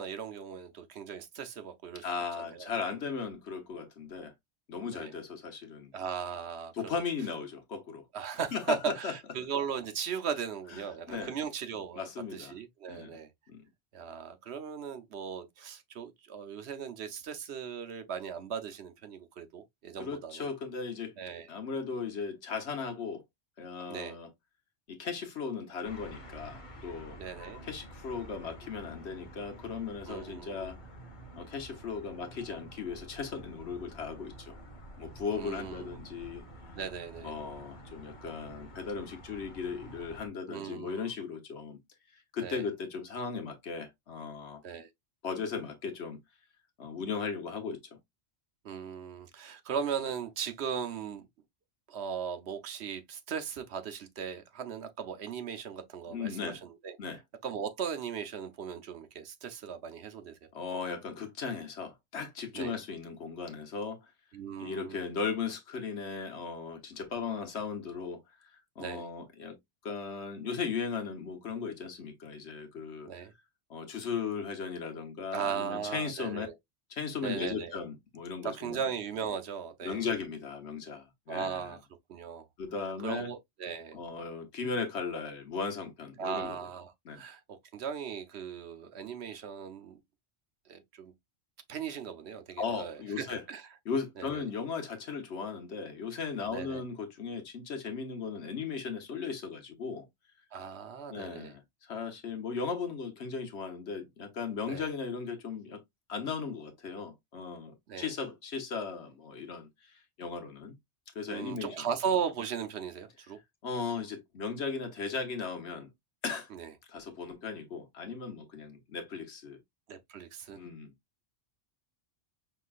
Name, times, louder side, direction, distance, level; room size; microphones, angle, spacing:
voice 1, 0.0-2.1 2.4-2.7 4.9-5.1 5.9-7.0 8.1-13.3 13.9-20.5 21.2-21.5 23.9-24.2 27.2-27.6 30.1-30.7 35.3-35.9 36.8-37.3 40.5-41.1 42.4-42.6 44.6-44.9 48.6-51.2 51.9-57.0 57.4-60.4 62.5-62.8 64.3-65.0 68.8-69.1 73.1-73.3 75.3-76.5 77.2-77.8 78.4-80.1 81.3-81.8 82.1-82.5 83.0-84.0 86.2-87.4 87.7-90.0 90.7-91.1 91.7-93.6 94.2-94.5 96.5-96.8 100.5-101.5 104.7-104.9 107.9-108.1 111.3-113.4 116.5-116.7 119.9-120.6, right 7 dB, 65° right, 1.0 m, -38 dB
voice 2, 2.0-4.3 4.7-5.9 6.7-8.1 8.5-9.1 10.7-10.8 11.1-11.3 12.0-12.5 12.9-13.2 13.5-13.6 20.0-21.1 21.5-23.2 23.6-24.3 24.9-27.2 27.6-30.8 31.4-34.5 35.0-36.4 37.2-41.8 42.1-44.6 45.2-46.2 46.8-47.8 56.1-56.6 57.0-57.2 60.5-64.0 64.6-68.2 68.8-69.6 69.8-73.1 73.7-76.5 76.9-78.8 79.8-81.8 82.6-83.3 83.9-86.6 87.0-87.2 92.6-93.4 93.8-100.1 101.1-105.8 106.1-110.7 111.1-111.7 113.6-115.9 116.2-116.5 116.9-119.6 120.5-120.9, left 5 dB, 65° left, 1.3 m, -37 dB
sound 1, 25.8-40.3, right 1 dB, 45° left, 1.1 m, -49 dB
5.7 x 3.1 x 2.4 m
omnidirectional pair, 1.2 m